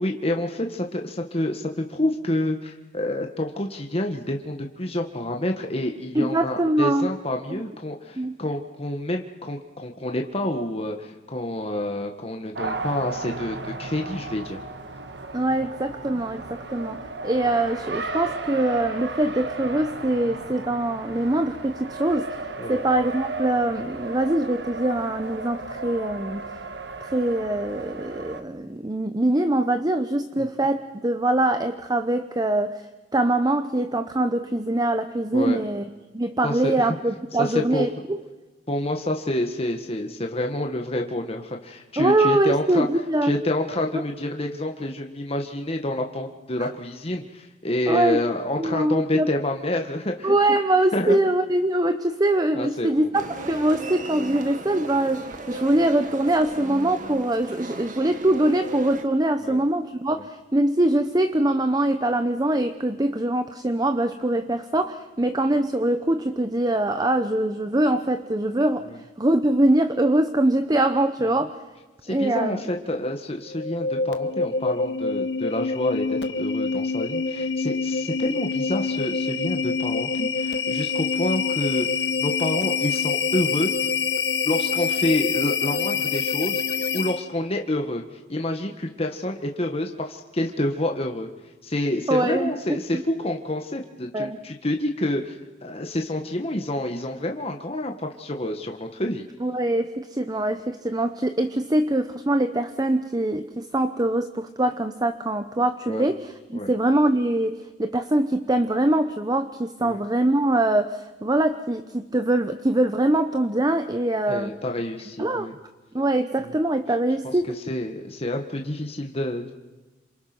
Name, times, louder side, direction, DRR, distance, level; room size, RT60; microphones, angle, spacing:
voice 1, 0.0-14.6 22.6-22.8 30.4-30.5 35.3-35.6 36.4-37.0 37.4-37.9 38.7-42.9 43.2-50.3 50.9-51.2 52.5-53.1 59.4-59.6 60.1-60.3 68.9-69.0 72.0-81.9 82.2-83.9 84.4-86.6 86.9-88.0 88.3-91.3 91.6-97.9 98.2-99.2 105.9-106.1 106.5-106.7 109.8-110.0 114.3-115.6 117.2-117.4 117.7-119.5, left 1 dB, 35° left, 3 dB, 1.7 m, -28 dB
voice 2, 6.1-7.1 7.5-7.6 8.2-8.3 15.3-17.0 17.2-22.3 22.7-26.4 27.0-32.8 33.1-35.8 36.1-38.2 42.0-43.3 46.6-46.7 47.9-48.2 48.6-49.3 50.2-68.8 69.2-71.5 72.1-72.6 92.1-92.8 94.1-94.4 99.4-114.5 115.2-115.5 115.9-117.5, right 1 dB, 25° right, 9 dB, 0.9 m, -23 dB
Race car auto racing, 12.6-28.4, right 3 dB, 80° right, 1.6 m, -34 dB
sound 1, 53.1-59.0, right 2 dB, 50° right, 1.9 m, -36 dB
sound 2, 73.5-87.4, left 5 dB, 70° left, 1.4 m, -26 dB
28.0 x 26.5 x 6.2 m, 1.2 s
head